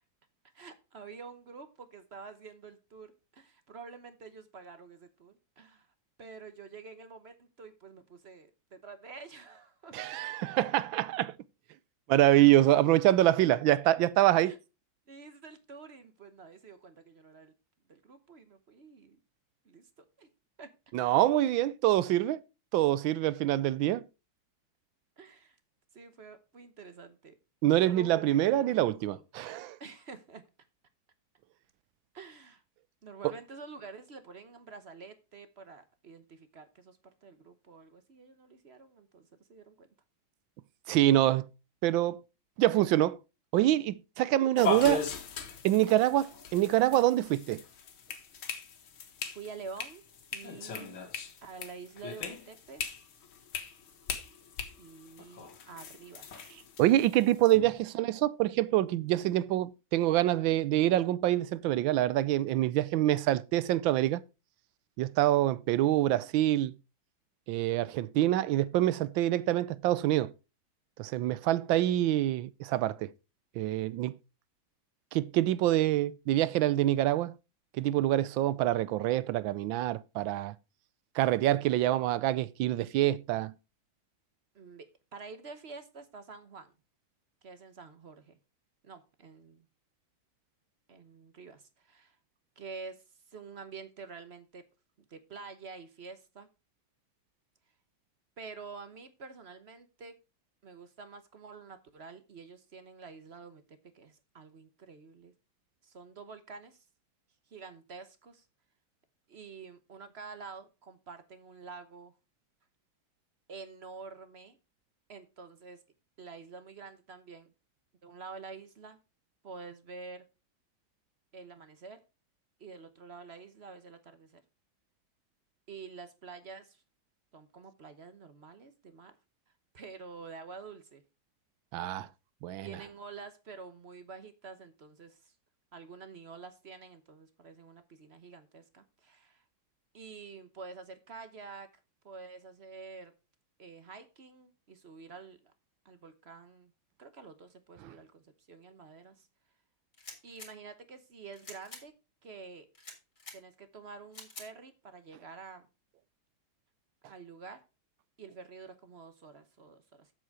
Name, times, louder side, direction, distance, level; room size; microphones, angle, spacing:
voice 1, 0.5-5.9 6.2-10.2 14.4-14.6 15.1-17.5 17.9-19.2 19.6-19.9 20.2-20.3 20.6-20.7 25.2-25.6 25.9-27.3 27.9-28.2 28.7-29.2 29.8-30.4 32.1-32.6 33.0-39.9 44.6-45.0 46.0-46.2 49.3-50.0 50.3-51.0 51.4-52.9 54.8-56.5 84.5-86.7 87.4-88.3 88.8-89.6 90.9-92.2 92.6-94.7 95.1-96.5 98.4-100.2 100.6-105.3 105.8-106.8 107.5-108.5 109.3-112.1 113.5-114.6 115.1-115.8 116.2-117.5 118.0-119.0 119.4-120.3 121.3-122.0 122.6-124.4 125.7-126.8 127.3-129.1 129.7-131.0 132.6-135.3 135.7-139.4 139.9-141.7 142.0-143.1 143.6-145.4 145.8-146.7 147.0-149.3 150.2-151.9 152.2-152.7 153.3-155.7 157.0-157.6 158.2-160.1, right 4 dB, 45° right, 0.9 m, -48 dB
voice 2, 9.9-11.3 12.1-14.5 20.9-22.4 22.7-24.0 27.6-29.8 40.9-41.4 41.8-42.2 42.6-43.2 43.5-45.0 45.6-47.6 56.8-64.2 65.0-66.7 67.5-70.3 71.0-73.1 73.5-74.1 75.1-77.3 77.7-80.5 81.1-83.5 131.7-132.1 132.4-132.8 147.8-147.9, right 14 dB, 80° right, 1.3 m, -26 dB
sound 1, 44.6-57.8, left 5 dB, 85° left, 2.2 m, -39 dB
sound 2, 149.9-150.5 151.3-151.8 152.7-153.4 154.1-154.5, left 3 dB, 40° left, 3.0 m, -47 dB
7.7 x 7.5 x 4.7 m
omnidirectional pair, 2.2 m